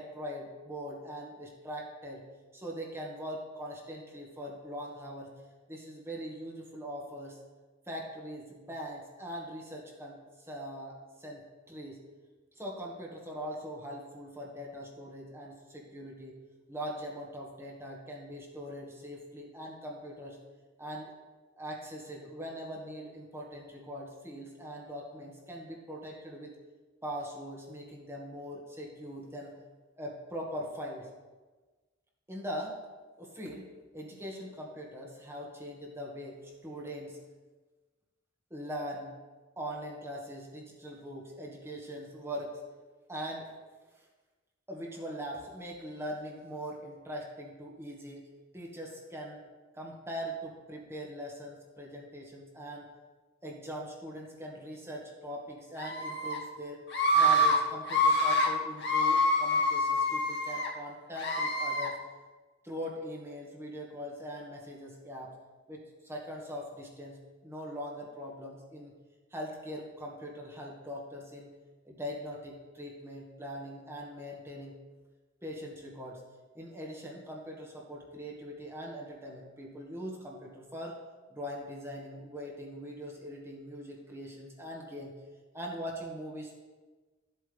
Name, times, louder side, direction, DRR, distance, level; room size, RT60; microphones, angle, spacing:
voice 1, 0.0-2.2 2.5-5.3 5.7-7.4 7.9-12.0 12.6-16.3 16.7-20.4 20.8-21.1 21.6-26.6 27.0-29.6 30.0-31.1 32.3-32.8 33.2-33.7 33.9-37.2 38.5-39.2 39.6-42.6 43.1-43.5 44.0-44.1 44.7-48.3 48.5-49.4 49.7-52.9 53.4-56.8 57.1-62.0 62.6-65.3 65.7-69.0 69.3-71.5 71.9-74.8 75.4-76.2 76.5-81.0 81.3-85.1 85.5-86.6, equal, 15° right, -2 dB, 1.7 m, -41 dB
Screaming, 55.8-56.4 56.9-57.6 57.8-58.5 58.8-60.7 61.2-61.9, left 1 dB, 60° left, 1.7 m, -26 dB
13.0 x 7.7 x 3.4 m, 1.3 s
head